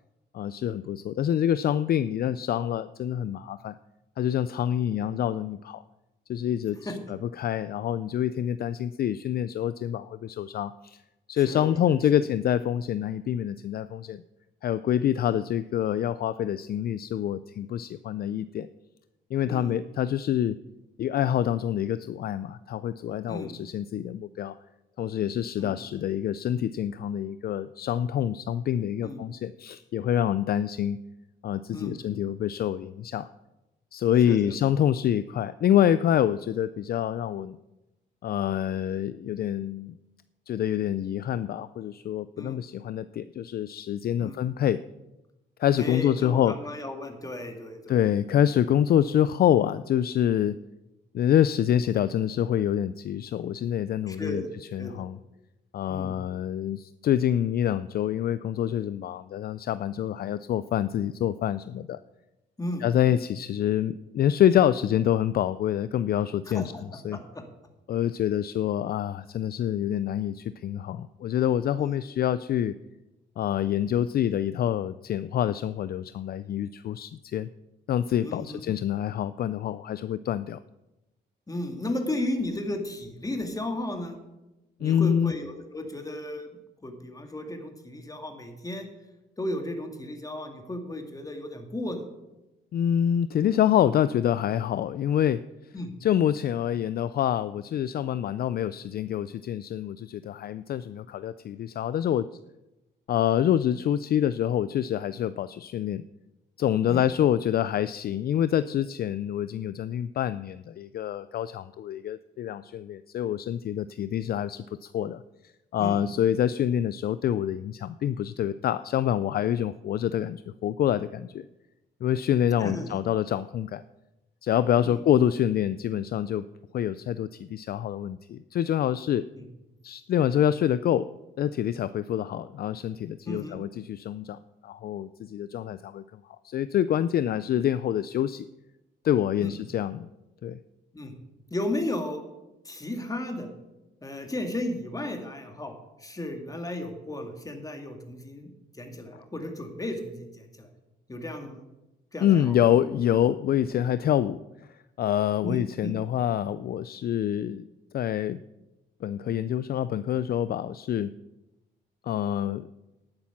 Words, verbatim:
啊，是很不错。但是你这个伤病一旦伤了，真的很麻烦，它就像苍蝇一样绕着你跑，就是一直甩不开，然后你就会天天担心自己训练时候肩膀会不会受伤。所以伤是。痛这个潜在风险，难以避免的潜在风险，还有规避它的这个要花费的心力，是我挺不喜欢的一点。因为它没它就是一个爱好当中的一个阻碍嘛，它会阻碍到我实嗯。现自己的目标，同时也是实打实的一个身体健康的一个伤痛、伤病的一个风嗯。险，也会让人担心，啊，自己的身嗯。体会不会受影响。所以是的。伤痛是一块，另外一块我觉得比较让我，呃，有点觉得有点遗憾吧，或者说不那么嗯。喜欢的点，就是时间的分嗯。配。开始工作哎，这我刚之后刚要问，对对对。对，开始工作之后啊，就是人的时间协调真的是会有点棘手，我现在也在努力地去是是，权衡。嗯。呃，最近一两周因为工作确实忙，加上下班之后还要做饭，自己做饭什么的，加在一嗯。起其实连睡觉的时间都很宝贵了，更不要说健身，所以我就觉得说，啊，真的是有点难以去平衡。我觉得我在后面需要去，啊，研究自己的一套简化的生活流程来移出时间，让自己保持健嗯嗯。身的爱好，不然的话我还是会断掉。嗯，那么对于你这个体力的消耗呢？你会不会有的嗯。时候觉得会比方说这种体力消耗，每天都有这种体力消耗，你会不会觉得有点过呢？嗯，体力消耗我倒觉得还好，因为嗯。就目前而言的话，我确实上班忙到没有时间给我去健身，我就觉得还暂时没有考虑到体力消耗。但是我呃，入职初期的时候，我确实还是有保持训练。总的来嗯。说我觉得还行，因为在之前我已经有将近半年的一个高强度的一个力量训练，所以我身体的体力是还是不错的。啊，嗯。所以在训练的时候对我的影响并不是特别大，相反我还有一种活着的感觉，活过来的感觉。因为训练让我找到了掌控感，只要不要说过嗯。度训练，基本上就不会有太多体力消耗的问题。最重要的是，嗯。练完之后要睡得够，那体力才恢复得好，然后身体的肌肉才会嗯哼。继续生长，然后自己的状态才会更好。所以最关键的还是练后的休息，对我而言是嗯。这样的，对。嗯，有没有其他的，呃，健身以外的爱好，是原来有过了，现在又重新捡起来了，或者准备重新捡起来，有这样的吗？这样的爱嗯，好吗？有有，我以前还跳舞。呃，我以前的嗯嗯。话，我是在本科、研究生啊，本科的时候吧，我是，呃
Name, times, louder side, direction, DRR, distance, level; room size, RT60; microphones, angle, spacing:
voice 1, 0.3-3.7 4.2-5.8 6.3-11.0 11.3-14.2 14.6-18.7 19.3-20.6 21.0-24.6 25.0-31.0 31.4-33.3 33.9-37.6 38.2-40.0 40.5-44.8 45.6-46.5 47.9-50.6 51.1-54.4 54.7-55.2 55.7-62.0 62.8-67.2 67.9-72.7 73.4-77.5 77.9-80.6 84.8-85.3 92.7-95.4 96.0-102.3 103.1-106.0 106.6-115.2 115.7-121.4 122.0-123.8 124.4-126.4 126.7-129.2 129.8-131.1 131.4-138.5 139.0-140.1 140.4-140.6 152.2-154.4 155.0-157.7 157.9-158.4 159.0-161.1 162.0-162.7, left 10 dB, 50° left, 15 dB, 0.4 m, -26 dB
voice 2, 11.4-12.2 19.5-19.8 23.3-23.5 25.6-25.7 29.0-29.2 31.7-31.9 34.2-34.4 42.4-42.6 44.2-44.4 45.8-48.0 54.1-54.5 54.8-55.0 55.9-56.2 62.6-63.0 66.5-67.4 71.8-71.9 78.2-78.7 81.5-84.2 84.8-86.5 86.8-88.9 89.4-92.0 95.7-95.9 106.9-107.1 115.8-116.0 122.6-122.9 124.8-125.0 129.3-129.4 133.2-133.6 139.4-139.5 140.9-141.2 141.5-142.2 142.6-143.5 144.0-150.7 151.1-151.6 152.1-152.6 155.4-156.0, left 1 dB, 15° left, 5 dB, 2.0 m, -34 dB
11.5 x 8.8 x 6.0 m, 0.99 s
cardioid pair, 90°, 20 cm